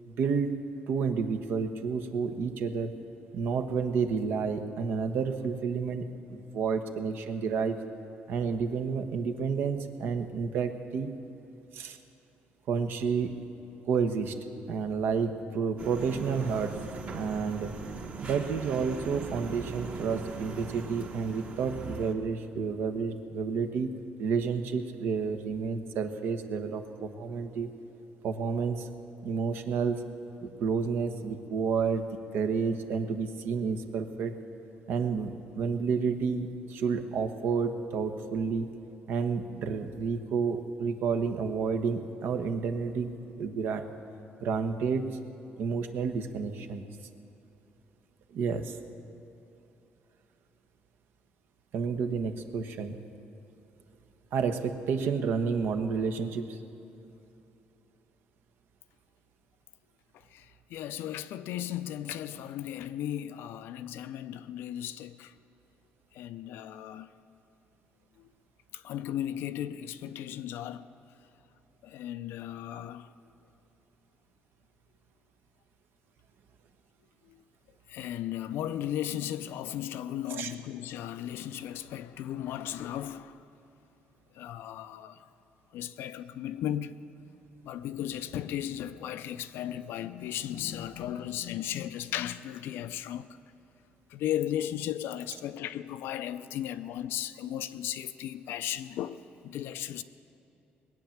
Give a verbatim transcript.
build two individuals choose who each other, not when they rely, and another fulfillment voids connection derives, and independ- independence and empathy consci- coexist, and like pro- rotational hearts, and that is also foundation trust, simplicity, and without vibration- vibration- variability, relationships uh, remain surface level of performative performance. Emotional closeness requires the courage and to be seen is perfect, and vulnerability should offered thoughtfully, and reco- recalling, avoiding, or internally gra- granted emotional disconnections. Yes. Coming to the next question. Are expectation running modern relationships? Yeah, so expectations themselves aren't the enemy, uh, unexamined, unrealistic, and uh, uncommunicated expectations are. And uh, and uh, modern relationships often struggle not because uh, relationships expect too much love, uh, respect, or commitment, but because expectations have quietly expanded while patience, uh, tolerance, and shared responsibility have shrunk. Today, relationships are expected to provide everything at once: emotional safety, passion, intellectual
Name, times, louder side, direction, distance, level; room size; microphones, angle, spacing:
voice 1, 0.1-0.6 0.9-2.9 3.3-7.8 8.3-11.1 11.7-12.0 12.7-13.3 13.9-14.4 14.7-16.7 17.1-17.7 18.2-23.9 24.2-27.7 28.2-28.9 29.2-30.0 30.4-32.1 32.3-34.3 34.9-38.8 39.1-43.8 44.4-45.2 45.6-46.8 48.3-48.8 51.7-53.0 54.3-56.6 80.3-80.5, right 5 dB, 70° right, 1.1 m, -30 dB
sound 1, 15.8-22.1, right 4 dB, 40° right, 1.3 m, -40 dB
voice 2, 60.3-65.3 66.1-67.1 68.2-68.3 68.7-70.9 71.8-73.1 77.2-77.4 77.9-83.5 84.3-85.3 85.7-87.2 87.6-93.3 94.1-100.0, left 11 dB, 90° left, 0.6 m, -36 dB
20.5 x 9.2 x 7.3 m
cardioid pair, 155°, 4 cm